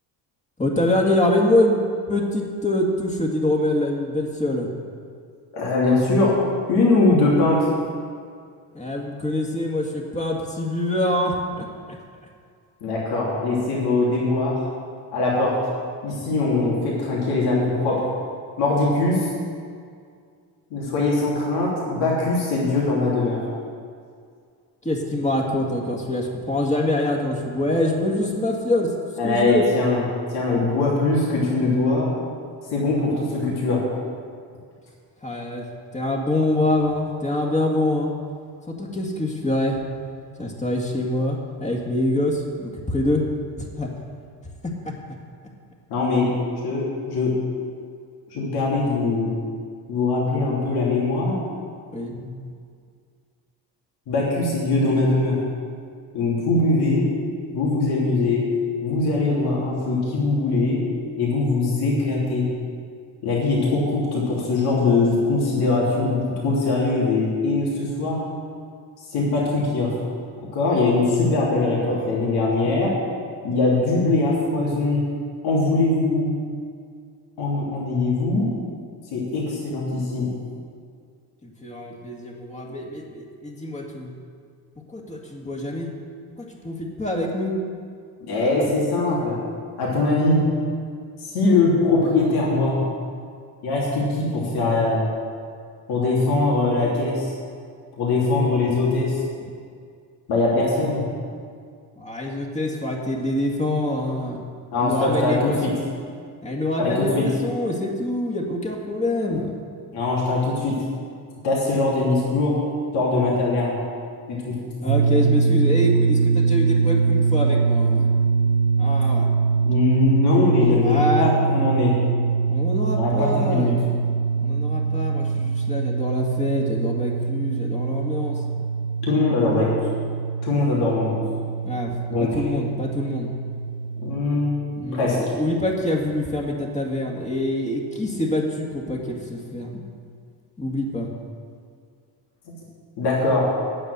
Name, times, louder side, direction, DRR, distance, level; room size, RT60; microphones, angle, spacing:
voice 1, 0.6-4.7 8.7-12.0 24.8-28.9 29.2-29.7 35.2-35.7 35.9-38.1 38.6-39.8 40.4-43.3 43.6-43.9 44.6-45.0 51.9-52.2 71.9-72.1 81.4-84.1 84.8-85.9 86.4-87.6 102.0-104.4 104.7-105.8 106.4-109.5 114.8-118.1 118.8-119.3 120.8-121.4 122.5-123.9 124.4-128.4 131.6-133.3 134.8-139.8 140.6-141.1, left 1 dB, 20° left, 0 dB, 1.9 m, -25 dB
voice 2, 5.5-7.7 12.8-14.7 15.1-15.7 16.0-18.1 18.6-19.3 20.7-23.5 29.2-30.0 30.3-32.1 32.7-33.9 45.9-46.4 46.6-47.4 48.3-49.4 49.9-51.4 52.1-52.2 54.1-55.4 56.1-57.1 57.5-58.5 58.8-60.8 61.2-62.5 63.2-68.2 69.1-70.0 70.5-73.0 73.4-75.1 75.4-76.3 77.4-78.5 79.1-80.4 88.2-89.4 89.8-90.5 91.2-92.8 93.6-95.1 95.9-97.3 98.0-99.2 100.3-101.0 104.7-105.7 106.8-107.3 109.9-110.8 111.4-112.6 112.9-113.8 114.3-114.6 119.6-122.0 122.9-123.7 129.0-129.7 130.4-131.2 132.1-132.4 134.0-135.2 142.5-142.6 143.0-143.5, left 3 dB, 75° left, -5 dB, 3.0 m, -21 dB
Dist Chr Gmin up, 114.9-134.2, right 5 dB, 65° right, 1.1 m, -22 dB
8.9 x 7.6 x 8.2 m, 2.2 s
cardioid pair, 95°, 38 cm